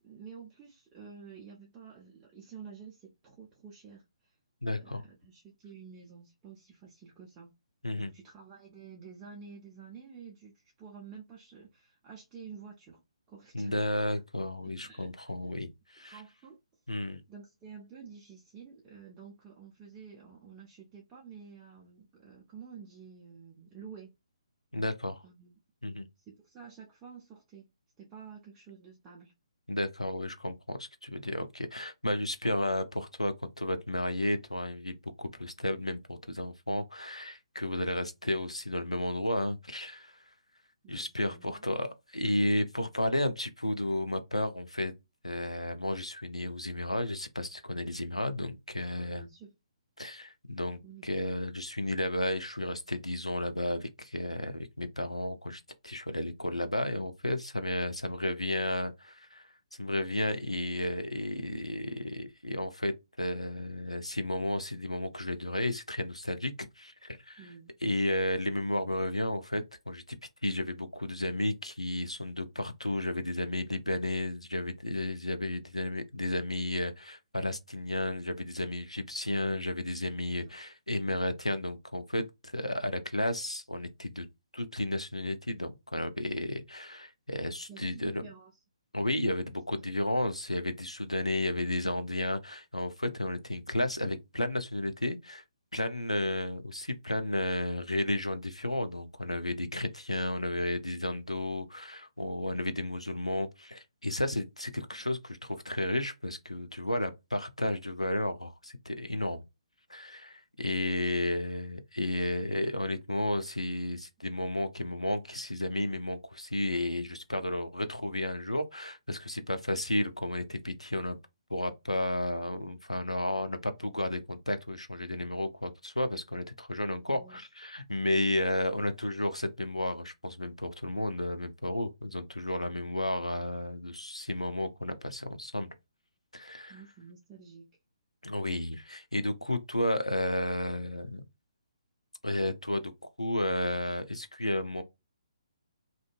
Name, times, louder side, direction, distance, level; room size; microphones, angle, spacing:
voice 1, 0.0-4.4 4.7-7.5 7.9-13.0 13.3-14.1 14.6-15.3 15.9-16.6 17.3-24.1 25.2-25.5 26.2-27.7 28.0-29.3 40.8-41.6 49.0-49.5 50.8-51.1 67.4-67.7 80.2-80.5 87.7-88.6 111.0-111.1 127.1-127.5 136.7-137.7, right 6 dB, 15° right, 0.4 m, -50 dB
voice 2, 4.6-5.0 7.8-8.1 13.5-16.2 16.9-17.2 24.7-25.2 25.8-26.0 29.7-40.1 40.9-44.9 45.2-49.2 50.0-59.5 59.8-67.4 67.8-70.2 70.4-84.3 84.5-88.2 88.9-95.4 95.7-109.4 109.9-121.2 121.5-135.7 136.3-136.8 138.2-141.2 142.2-142.9 143.2-144.8, left 1 dB, 90° left, 0.4 m, -32 dB
2.5 x 2.2 x 2.3 m
figure-of-eight pair, 135°, 3 cm